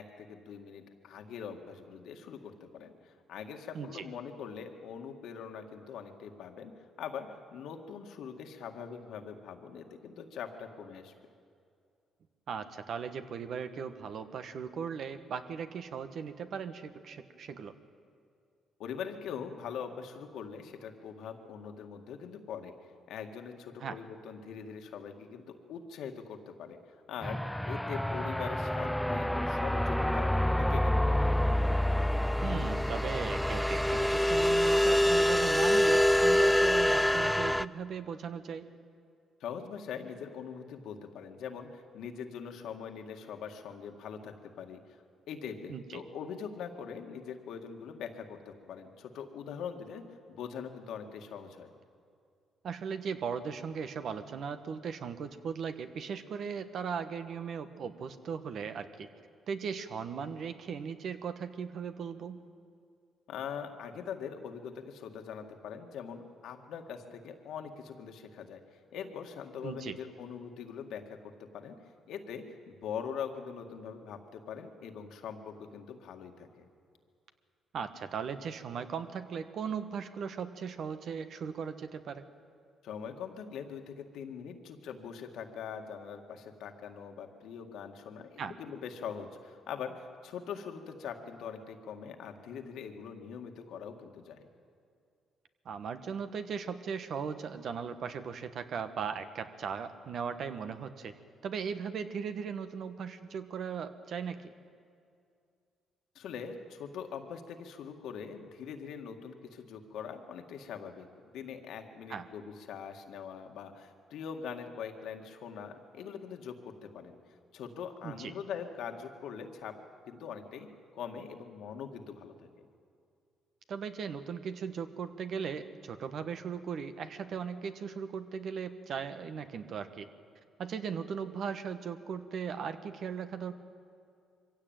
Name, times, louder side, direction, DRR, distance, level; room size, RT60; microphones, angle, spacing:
voice 1, 0.0-11.1 18.8-22.7 23.1-31.3 39.4-45.0 45.3-51.7 63.3-68.6 68.9-71.8 72.1-76.7 82.8-94.5 106.2-117.2 117.5-119.8 120.1-120.7 120.9-122.7, left 7 dB, 80° left, 5 dB, 1.9 m, -42 dB
voice 2, 3.7-4.1 12.5-17.7 23.8-24.0 32.4-38.7 45.7-46.0 52.6-59.1 59.5-62.4 69.6-70.0 77.7-82.2 88.4-88.6 95.6-101.1 101.4-104.5 112.1-112.2 118.0-118.3 123.7-130.1 130.6-133.5, right 6 dB, 65° right, 10 dB, 1.4 m, -38 dB
sound 1, 27.2-37.6, left 1 dB, 5° left, 0.4 m, -26 dB
23.5 x 16.0 x 9.0 m, 2.3 s
cardioid pair, 90°, 0 cm